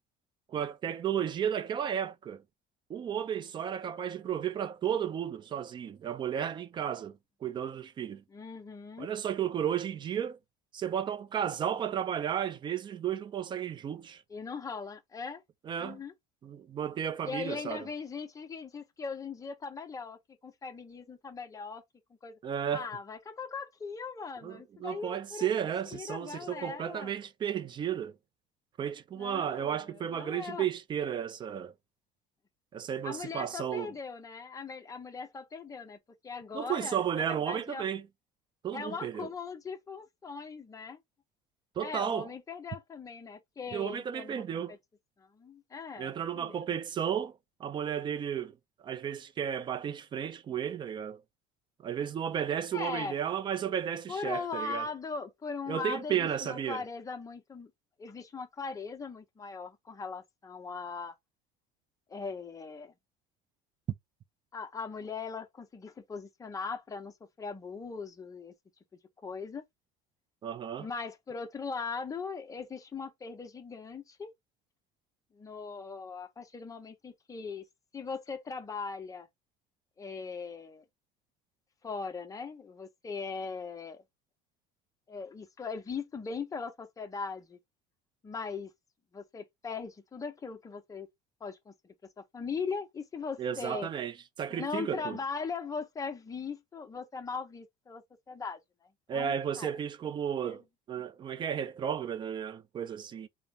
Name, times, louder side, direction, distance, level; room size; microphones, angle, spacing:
voice 1, 0.5-2.4 2.9-8.2 9.0-10.4 10.7-14.2 15.6-16.0 16.4-17.9 22.4-22.9 24.4-28.1 28.8-31.7 32.7-33.9 36.5-38.1 38.6-39.3 41.8-42.3 43.7-44.8 46.0-47.3 47.6-48.6 48.8-51.2 51.8-54.9 55.7-56.8 70.4-70.9 93.4-95.2 99.1-100.6 100.9-103.3, right 9 dB, 25° right, 0.3 m, -33 dB
voice 2, 8.3-9.1 14.3-15.4 15.8-16.1 17.2-21.8 22.2-22.3 22.7-25.6 25.9-27.1 29.2-30.6 33.0-36.0 36.2-37.8 38.7-41.0 41.8-44.8 45.2-46.6 52.7-53.2 54.1-57.7 58.0-61.2 62.1-62.9 64.5-68.5 69.2-69.6 70.8-74.3 75.3-77.6 77.9-79.3 80.0-80.8 81.8-84.0 85.1-87.6 88.2-88.7 89.1-91.1 91.4-91.7 92.2-93.9 94.5-98.6 99.1-99.7 100.4-100.6, left 5 dB, 20° left, 0.7 m, -39 dB
4.1 x 2.1 x 3.3 m
cardioid pair, 145°, 18 cm